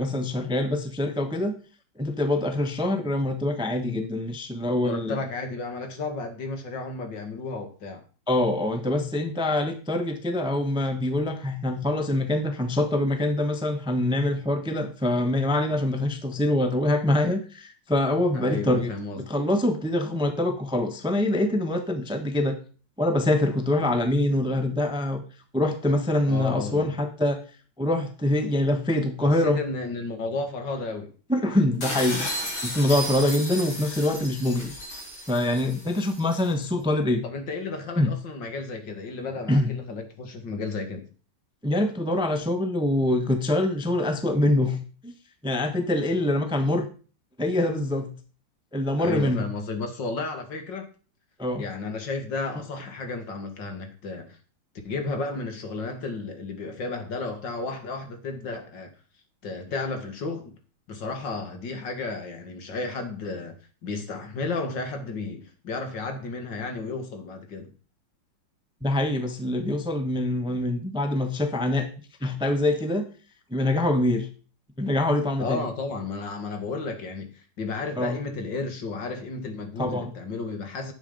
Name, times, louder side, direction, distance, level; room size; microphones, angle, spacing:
voice 1, 0.0-1.5 2.0-5.2 8.3-18.9 19.2-22.6 23.0-25.2 25.5-27.4 27.8-29.6 31.3-34.7 35.3-37.2 38.0-38.1 39.5-39.7 41.6-45.1 45.4-46.9 47.4-48.2 48.7-49.5 51.4-51.6 68.8-71.9 72.2-73.1 73.5-74.3 74.8-75.6 78.0-78.2 79.8-80.1, left 1 dB, 5° right, 0.9 m, -24 dB
voice 2, 4.8-8.0 18.3-19.2 26.3-26.9 29.2-31.1 37.2-41.1 49.0-50.9 51.6-54.4 54.8-58.9 59.4-60.5 60.9-63.5 63.8-67.7 75.4-80.9, left 3 dB, 70° left, 2.6 m, -33 dB
sound 1, 31.8-36.5, left 1 dB, 85° left, 5.0 m, -34 dB
11.0 x 7.5 x 5.4 m
omnidirectional pair, 2.1 m